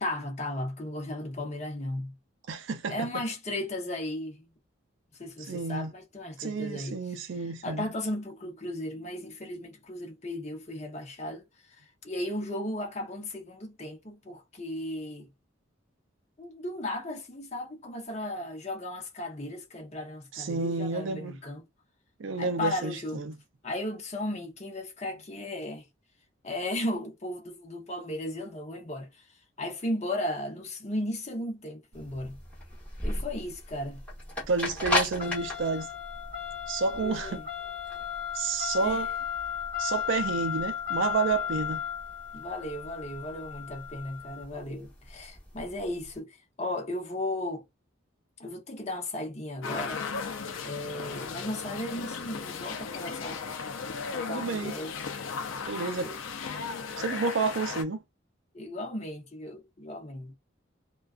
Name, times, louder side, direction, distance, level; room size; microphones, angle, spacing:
voice 1, 0.0-2.1 2.9-4.5 5.2-7.1 7.6-11.4 11.7-15.3 16.4-21.7 22.4-23.2 23.6-25.8 26.4-29.2 29.6-32.4 33.0-34.0 36.9-37.5 38.8-39.0 42.3-47.6 48.4-50.0 50.6-53.6 54.1-54.9 56.0-56.2 58.5-60.3, left 1 dB, 35° left, 0.8 m, -35 dB
voice 2, 2.5-3.1 5.5-5.9 6.4-7.9 20.3-21.4 22.2-23.4 34.5-35.9 36.7-37.4 38.3-39.1 39.8-41.8 54.3-54.7 55.7-56.1 57.0-58.0, right 4 dB, 75° right, 0.4 m, -30 dB
sound 1, 31.9-46.1, left 5 dB, 5° left, 1.0 m, -34 dB
sound 2, 49.6-57.8, left 5 dB, 75° left, 0.5 m, -36 dB
2.3 x 2.3 x 2.4 m
head